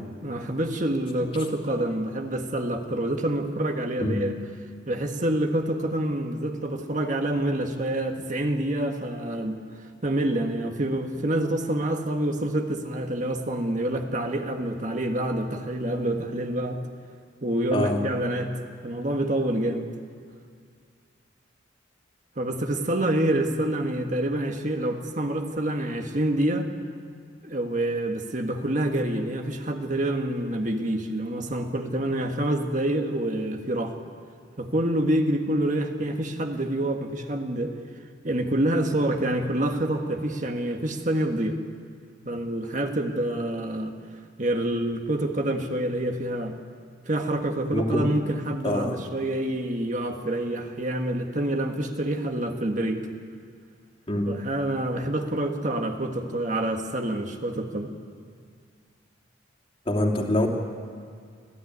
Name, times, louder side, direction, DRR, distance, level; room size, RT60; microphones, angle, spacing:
voice 1, 0.2-4.3 4.9-9.6 10.0-16.8 17.4-19.9 22.4-26.7 27.4-33.9 34.6-37.7 38.2-41.6 42.2-43.9 44.4-46.6 47.0-53.0 54.3-57.9, right 1 dB, 40° right, 4 dB, 1.6 m, -27 dB
voice 2, 47.7-48.1 48.6-49.0 54.1-54.3 59.9-60.5, left 1 dB, 30° left, 1 dB, 2.7 m, -24 dB
26.5 x 16.0 x 9.6 m, 2.2 s
head